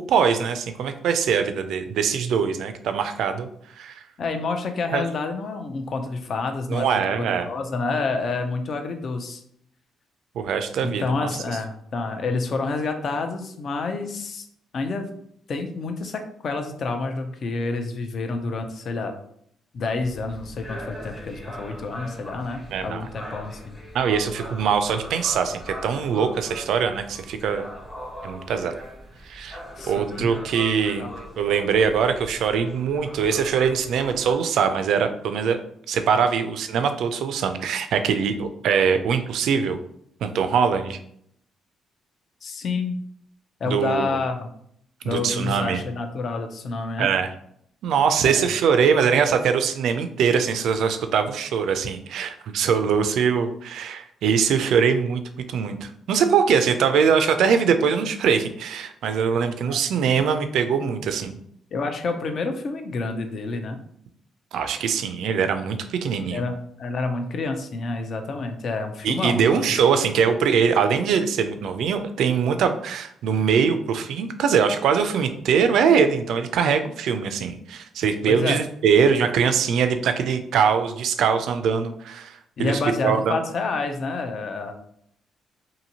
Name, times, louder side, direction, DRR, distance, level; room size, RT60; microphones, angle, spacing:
voice 1, 0.1-3.5 3.8-4.0 4.9-5.0 6.7-7.5 10.4-11.0 22.7-23.1 23.9-27.7 28.2-28.7 29.2-31.1 31.4-35.6 35.9-39.8 40.2-41.0 43.6-44.2 45.0-45.8 47.0-47.3 47.8-55.2 55.5-61.4 64.5-66.4 69.0-83.4, right 6 dB, 75° right, 8 dB, 0.3 m, -22 dB
voice 2, 4.2-9.4 10.8-14.5 14.7-15.1 15.5-19.1 19.7-23.8 29.8-30.4 31.0-31.2 42.4-43.0 43.6-44.5 45.0-47.2 48.2-48.5 59.7-59.8 61.7-63.8 66.3-69.8 78.3-78.6 82.6-84.7, left 3 dB, 55° left, 6 dB, 0.4 m, -28 dB
freighttrain at Lueneburg station, 20.0-34.4, equal, 15° left, 1.2 m, -40 dB
2.8 x 2.6 x 2.8 m, 0.69 s
cardioid pair, 90°, 0 cm